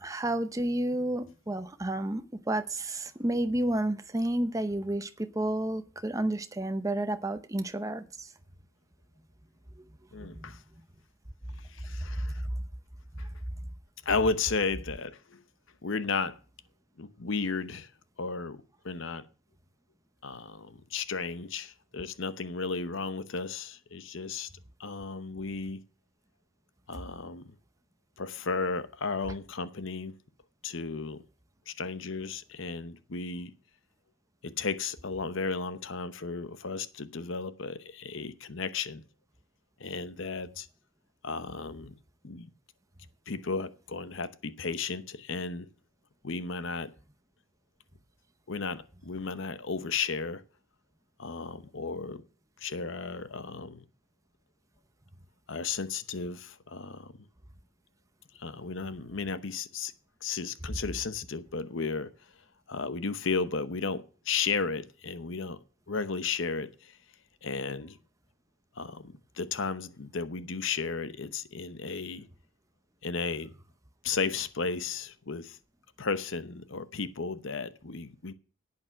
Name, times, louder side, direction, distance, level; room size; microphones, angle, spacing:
voice 1, 0.0-8.3 9.8-9.9 10.2-10.5 12.4-12.5, right 1 dB, 15° right, 0.6 m, -31 dB
voice 2, 10.1-10.6 11.6-12.4 13.2-13.3 14.0-15.4 15.8-16.4 17.0-17.9 18.2-19.3 20.2-24.5 24.8-25.8 26.9-27.5 28.2-30.2 30.6-31.2 31.7-33.5 34.4-39.0 39.8-40.7 41.2-42.0 42.2-42.5 43.3-45.7 46.2-46.9 48.5-50.4 51.2-52.2 52.6-53.8 55.5-57.1 58.3-59.9 60.2-62.1 62.7-65.6 65.9-67.0 67.4-68.0 68.8-72.2 73.0-73.5 74.0-75.6 76.0-78.3, left 4 dB, 65° left, 0.9 m, -34 dB
11.0 x 8.7 x 5.8 m
head